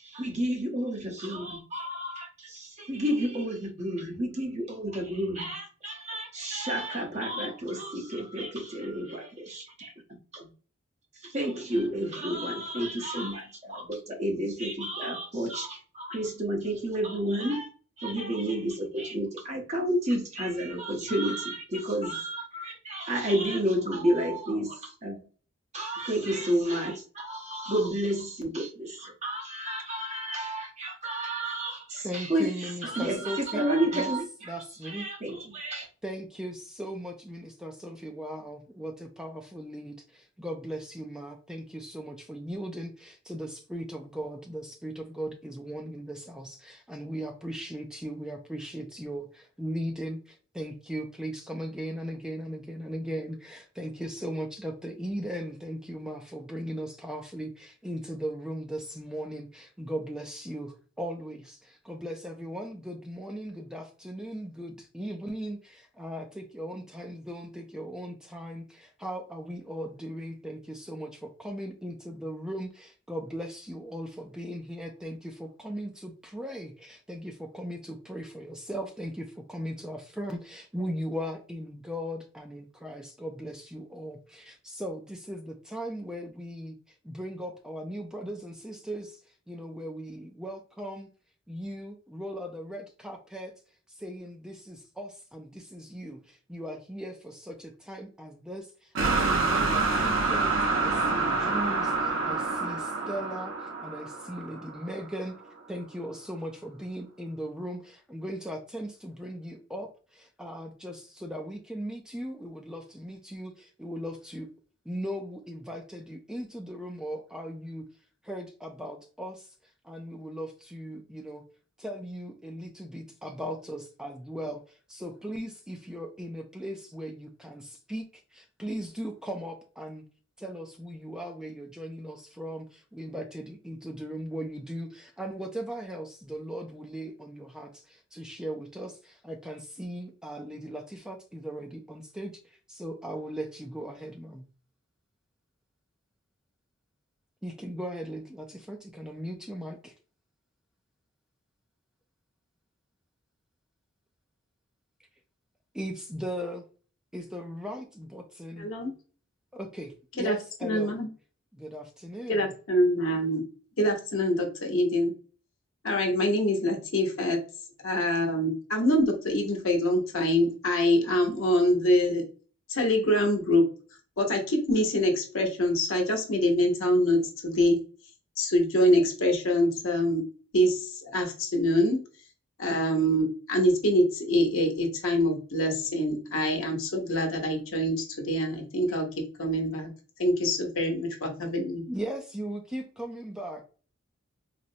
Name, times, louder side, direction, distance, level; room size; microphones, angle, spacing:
voice 1, 0.0-10.5 11.1-17.7 18.0-25.3 25.7-35.9, right 1 dB, 35° right, 0.8 m, -31 dB
voice 2, 32.0-33.6 33.9-34.1 34.5-35.1 36.0-91.1 91.5-93.5 93.9-100.5 100.8-105.3 105.7-114.5 114.9-117.9 118.2-119.5 119.8-121.4 121.8-130.0 130.4-144.4 147.4-149.9 155.7-156.6 157.1-158.7 159.5-161.0 161.5-162.5 191.9-193.6, equal, 5° right, 0.3 m, -38 dB
sound 1, 99.0-105.0, right 3 dB, 80° right, 0.7 m, -27 dB
voice 3, 158.6-158.9 160.2-160.4 160.6-161.1 162.3-163.4 163.8-165.1 165.8-167.4 167.8-172.2 172.7-173.7 174.2-177.8 178.4-180.2 180.5-182.0 182.6-189.9 190.2-191.8, equal, 90° left, 0.9 m, -25 dB
4.2 x 2.0 x 2.6 m
head